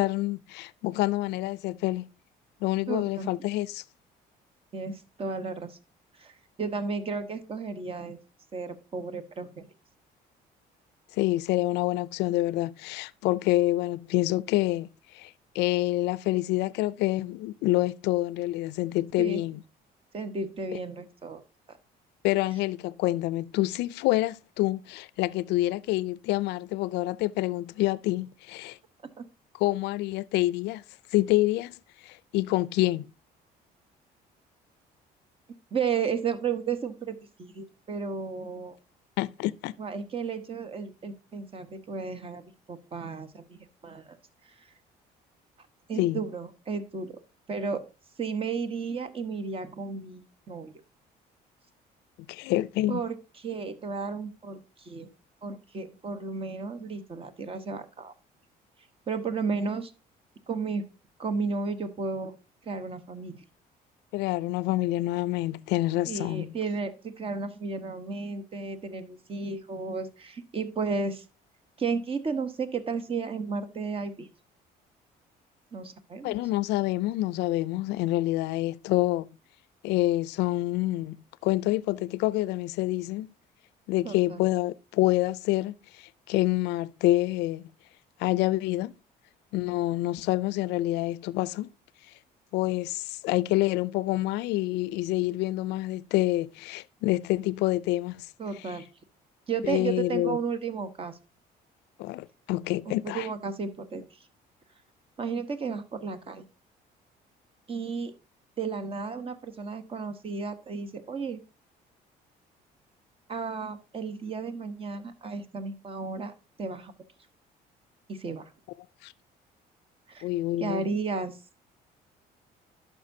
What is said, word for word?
Están buscando manera de ser feliz. Lo único que le falta Totalmente. es eso. Tienes toda la razón. Yo también creo que escogería eso, ser pobre pero feliz. Sí, sería una buena opción de verdad. Porque, bueno, pienso que eh, la felicidad creo que lo es todo en realidad, sentirte Sí, bien. sentirte bien no es todo. Pero Angélica, cuéntame, tú si fueras tú la que tuviera que irte a Marte, porque ahora te pregunto yo a ti, ¿cómo harías? ¿Te irías? ¿Sí te irías? ¿Y con quién? Ve, esa pregunta es súper difícil, pero guau, es que el hecho, el, el pensar de que voy a dejar a mis papás, a mis hermanas, es Sí, duro, es duro, pero sí me iría y me iría con mi novio. ok, ok. ¿Por qué? Te voy a dar un porqué. Porque por lo menos, listo, la tierra se va a acabar. Pero por lo menos con mi, con mi novio yo puedo crear una familia. Crear una familia nuevamente, tienes Sí, razón. tiene, sí, crear una familia nuevamente, tener mis hijos. Y pues, ¿quién quite? No sé qué tal si en Marte hay vida. No Bueno, sabemos. no sabemos, no sabemos. En realidad esto eh, son cuentos hipotéticos que también se dicen de que Total. pueda, pueda ser que en Marte eh, haya vida. No, no sabemos si en realidad esto pasa. Pues hay que leer un poco más y, y seguir viendo más de este, de este tipo de temas. Total. Yo te, yo te tengo Pero, un último caso, bueno, ok, un cuéntame. último caso hipotético. Imagínate que vas por la calle y de la nada una persona desconocida te dice, oye, ah, el día de mañana a esta misma hora te vas a morir y se va. Uy, uy, ¿Qué uy. harías?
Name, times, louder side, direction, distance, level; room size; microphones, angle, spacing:
voice 1, 0.0-2.1 2.6-3.8 11.2-14.9 15.1-19.6 22.2-28.8 29.6-30.8 31.1-31.7 32.0-33.1 39.2-39.7 46.0-46.2 52.3-53.0 64.1-66.5 76.2-79.3 79.8-81.2 81.4-83.3 83.9-87.6 88.2-88.9 89.5-91.7 92.5-98.3 99.6-100.4 102.0-103.3 119.0-119.1 120.2-120.9, left 17 dB, 85° left, 0.4 m, -27 dB
voice 2, 2.9-3.3 4.7-5.8 6.2-8.2 8.5-9.6 19.2-19.4 20.1-21.4 29.2-29.3 35.7-38.8 39.8-43.6 43.8-44.2 44.6-44.7 45.9-47.2 47.5-47.8 48.2-50.7 52.9-55.1 55.4-58.1 59.1-59.9 60.5-60.8 61.2-62.4 62.7-63.4 66.1-71.2 71.8-74.3 75.7-76.3 84.0-84.4 98.4-98.9 99.5-101.2 102.9-104.0 105.2-106.4 107.7-108.1 108.6-111.4 113.3-116.3 116.6-116.9 118.1-118.5 120.1-120.2 120.6-121.4, right 5 dB, 35° right, 1.1 m, -33 dB
11.5 x 5.9 x 2.7 m
cardioid pair, 110°, 17 cm